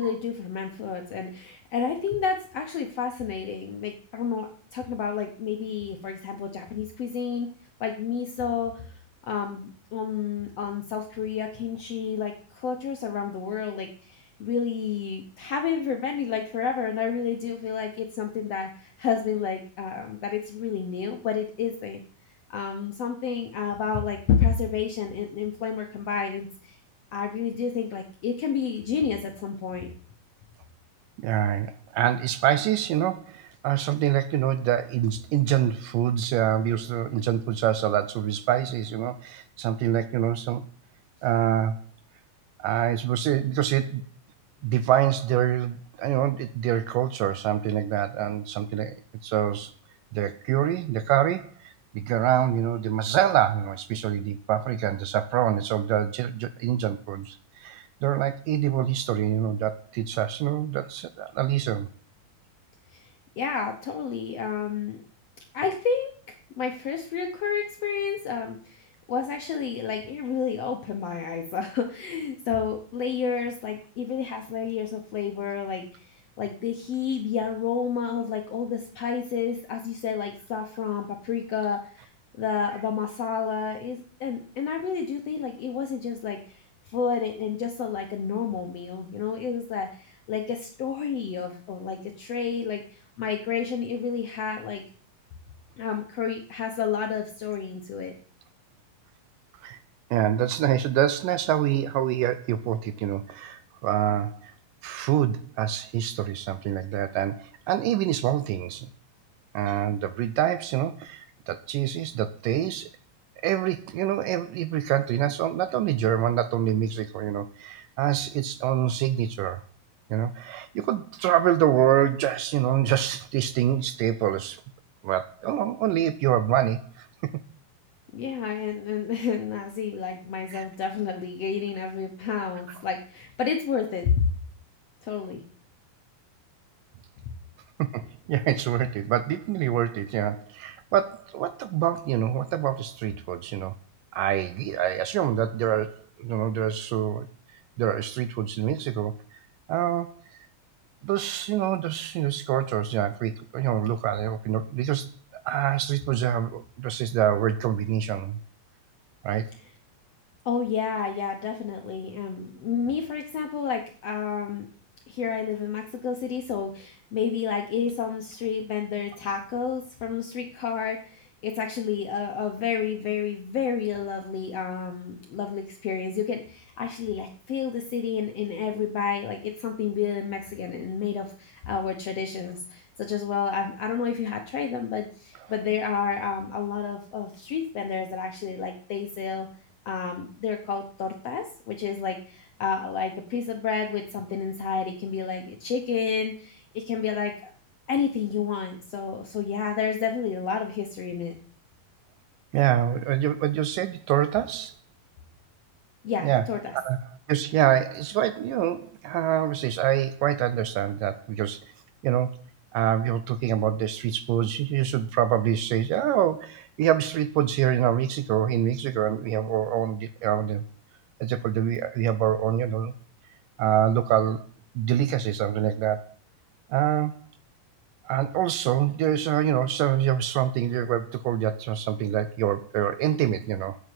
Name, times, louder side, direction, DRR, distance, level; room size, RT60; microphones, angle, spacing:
voice 1, 0.0-7.5 7.8-8.9 9.2-22.0 22.5-26.5 27.1-29.9 62.9-63.0 63.4-65.0 65.5-76.1 76.4-82.1 82.4-86.6 86.9-94.8 95.8-98.1 128.1-134.3 135.0-135.4 160.4-164.7 165.1-189.5 189.8-197.5 197.9-201.4 206.0-206.7, left 7 dB, 65° left, 4 dB, 1.6 m, -30 dB
voice 2, 31.2-40.7 41.2-41.8 42.6-44.0 44.6-49.7 50.1-61.9 99.6-99.8 100.1-104.5 104.8-108.9 109.6-112.9 113.4-119.6 120.1-124.6 125.0-127.3 130.5-130.7 137.8-143.7 144.1-147.3 147.8-149.2 149.7-150.1 151.0-155.1 155.5-158.4 159.2-159.5 202.5-204.7 206.2-206.5 206.8-207.0 207.3-211.6 212.0-212.4 212.7-220.6 221.2-222.9 223.6-224.4 224.8-226.1 226.7-227.2 228.1-233.8, right 11 dB, 75° right, 13 dB, 2.1 m, -25 dB
8.3 x 8.2 x 7.7 m, 0.43 s
omnidirectional pair, 4.1 m